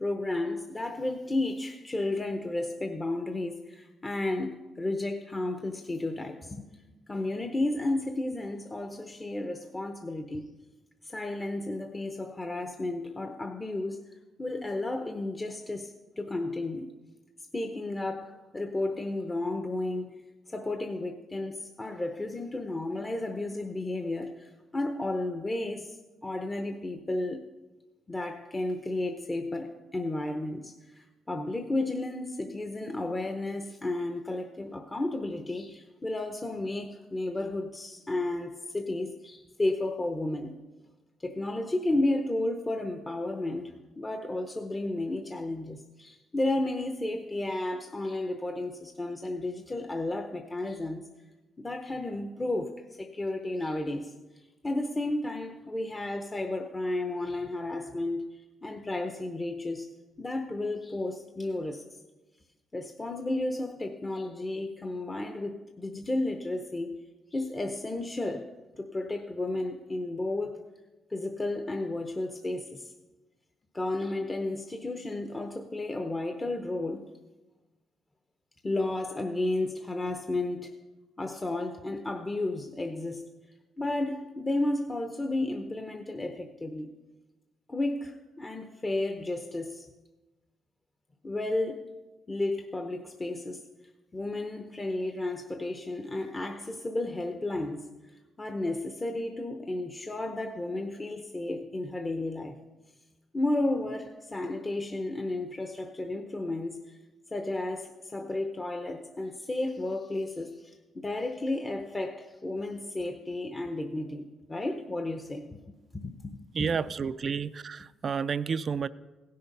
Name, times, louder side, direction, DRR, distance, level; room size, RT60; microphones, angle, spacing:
voice 1, 0.0-6.7 7.1-10.5 11.0-14.0 14.4-16.9 17.5-26.0 26.2-27.4 28.1-40.6 41.2-51.1 51.6-54.1 54.6-59.9 60.2-61.8 62.7-67.0 67.3-68.5 68.8-70.6 71.1-72.9 73.7-77.0 78.6-80.8 81.2-83.3 83.8-86.9 87.7-89.9 91.2-91.9 92.3-93.6 94.1-97.9 98.4-102.6 103.3-107.0 107.3-115.6 115.9-116.7, left 2 dB, 20° left, 6 dB, 0.7 m, -33 dB
voice 2, 116.5-118.9, right 6 dB, 45° right, 15 dB, 0.3 m, -30 dB
16.0 x 6.6 x 5.3 m, 1.1 s
cardioid pair, 90°, 0 cm